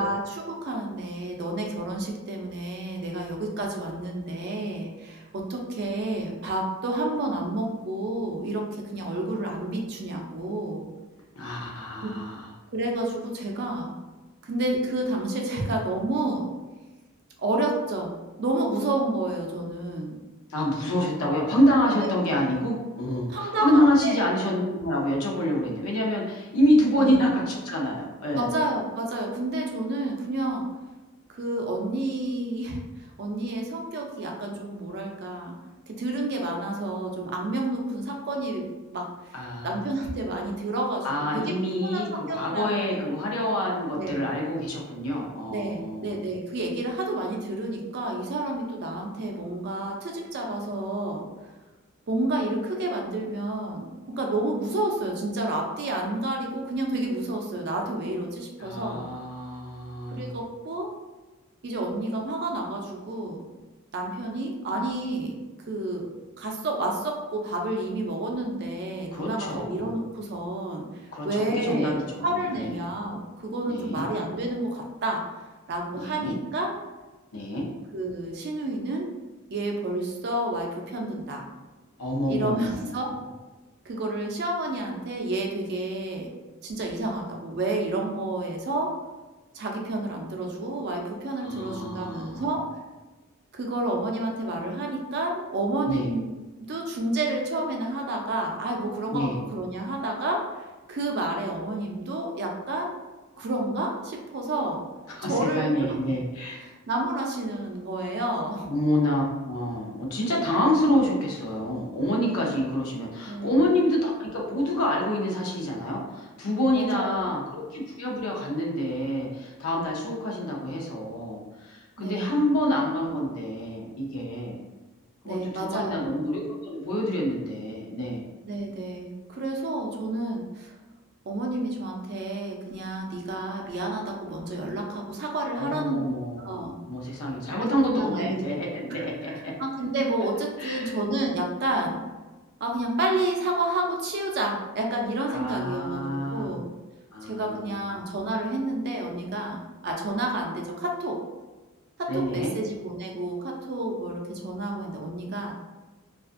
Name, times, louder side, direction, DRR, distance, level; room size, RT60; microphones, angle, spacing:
voice 1, 0.0-10.9 12.0-12.1 12.7-13.9 14.4-16.5 17.4-18.1 18.4-20.2 23.3-24.3 26.9-27.1 28.3-30.7 31.3-35.6 35.9-39.0 39.6-41.1 41.3-43.0 43.9-44.2 45.5-51.3 52.1-59.0 60.1-60.9 61.6-63.5 63.9-65.3 65.7-66.1 66.4-75.2 75.7-76.7 77.9-79.1 79.5-81.5 82.3-83.1 83.9-86.3 86.6-88.9 89.5-92.7 93.5-96.2 96.6-102.9 103.4-104.8 105.2-106.0 106.6-108.7 113.3-113.6 116.7-117.4 122.0-122.3 125.2-126.0 128.4-130.7 131.3-136.0 136.4-136.7 137.6-138.3 139.3-142.0 142.6-146.7 147.2-149.6 149.8-151.2 152.0-155.5, right 2 dB, 50° right, 1 dB, 0.4 m, -30 dB
voice 2, 11.4-12.5 20.5-28.5 39.3-39.7 41.0-46.2 58.6-60.3 69.1-70.0 71.1-72.8 73.7-74.1 75.9-76.4 77.3-77.7 82.0-83.0 91.4-92.5 95.9-96.1 99.1-99.3 105.1-106.6 108.7-124.6 125.2-128.3 135.6-139.5 140.6-140.9 145.3-146.6 147.1-147.9 152.1-152.5, left 1 dB, 90° left, -2 dB, 0.6 m, -27 dB
2.4 x 2.4 x 2.4 m, 1.2 s
head